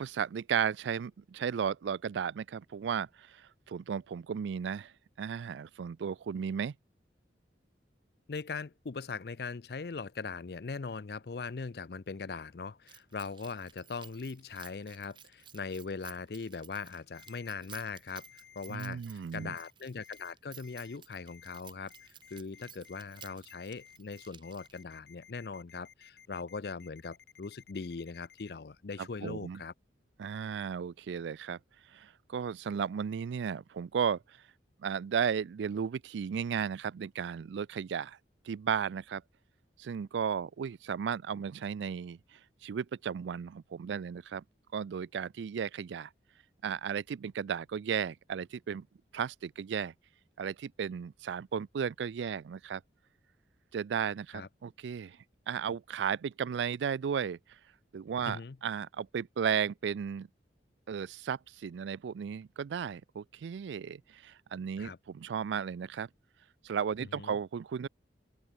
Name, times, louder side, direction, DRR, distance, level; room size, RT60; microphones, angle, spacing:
voice 1, 0.0-4.9 5.2-6.7 18.7-19.6 29.0-29.6 30.2-31.6 31.9-34.4 34.8-38.2 38.5-39.2 39.8-44.4 44.7-46.1 46.6-48.9 49.1-49.9 50.4-52.8 53.7-55.2 55.5-57.4 57.9-60.3 60.9-66.1 66.6-67.9, right 7 dB, 80° right, 0.3 m, -34 dB
voice 2, 8.3-29.7 54.3-54.5 58.3-58.6 64.8-65.0 67.1-67.4, left 4 dB, 60° left, 0.5 m, -40 dB
Keys jangling, 12.9-25.0, right 9 dB, 25° right, 1.2 m, -56 dB
Ringtone, 17.1-17.5 18.1-18.8 19.4-19.7 20.0-20.3 20.6-21.0 21.3-21.6 21.9-28.5, left 8 dB, 75° left, 0.9 m, -57 dB
open air
head